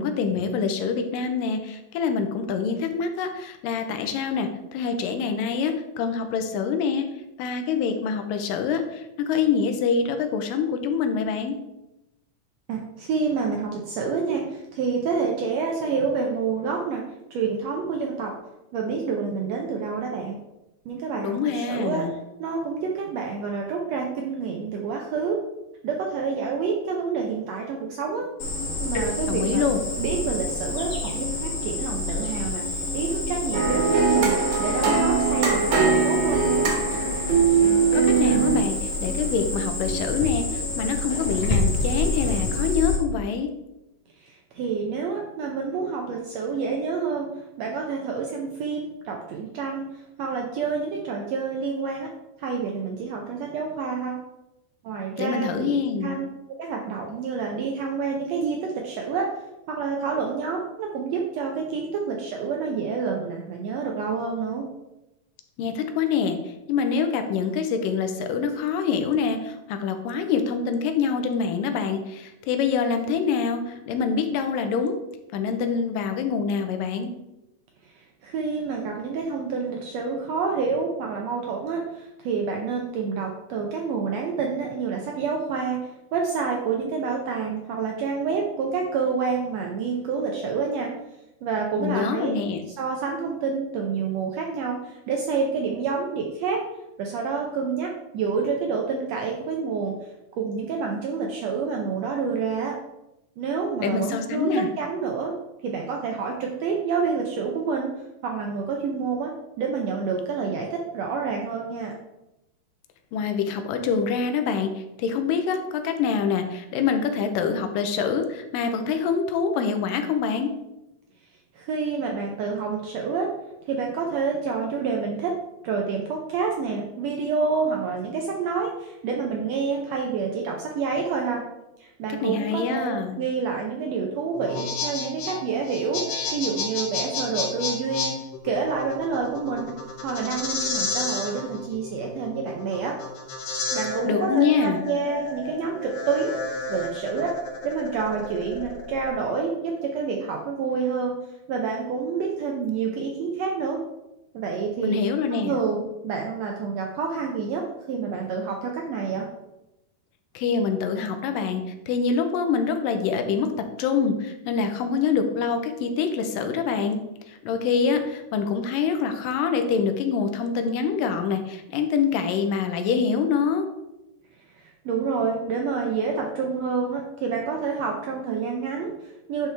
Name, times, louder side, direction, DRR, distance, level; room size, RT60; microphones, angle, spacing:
voice 1, 0.0-7.1 7.4-11.6 21.2-22.1 29.3-29.8 37.9-43.5 55.2-56.2 65.6-66.4 66.7-75.0 75.3-77.1 91.8-92.6 103.8-104.7 113.1-114.7 115.0-120.5 132.2-133.2 144.1-144.9 154.8-155.6 160.4-167.0 167.3-173.6, left 6 dB, 90° left, 7 dB, 2.4 m, -25 dB
voice 2, 12.7-17.0 17.3-18.3 18.7-20.4 20.8-22.1 22.4-25.4 25.8-28.3 28.8-29.7 30.0-32.6 32.9-34.3 34.6-36.7 44.2-47.3 47.6-49.9 50.2-52.1 52.4-54.2 54.8-59.3 59.7-64.7 78.2-85.8 86.1-90.9 91.4-92.4 92.8-96.6 97.0-99.9 100.4-102.7 103.4-105.3 105.6-107.9 108.2-109.3 109.6-111.9 121.5-123.3 123.7-125.3 125.6-131.4 131.8-136.0 136.3-138.2 138.4-139.7 140.0-143.0 143.7-146.4 146.7-147.3 147.6-151.1 151.5-153.8 154.3-155.0 155.3-157.6 157.9-159.3 174.6-179.5, right 5 dB, 75° right, 1 dB, 1.5 m, -28 dB
Cricket, 28.4-43.0, left 2 dB, 45° left, 2.5 m, -28 dB
sound 1, 33.5-38.6, right 5 dB, 60° right, 2.3 m, -21 dB
granular synthesizer clockwork, 134.3-149.1, left 4 dB, 65° left, 1.9 m, -31 dB
10.0 x 4.5 x 3.4 m, 0.93 s
omnidirectional pair, 3.8 m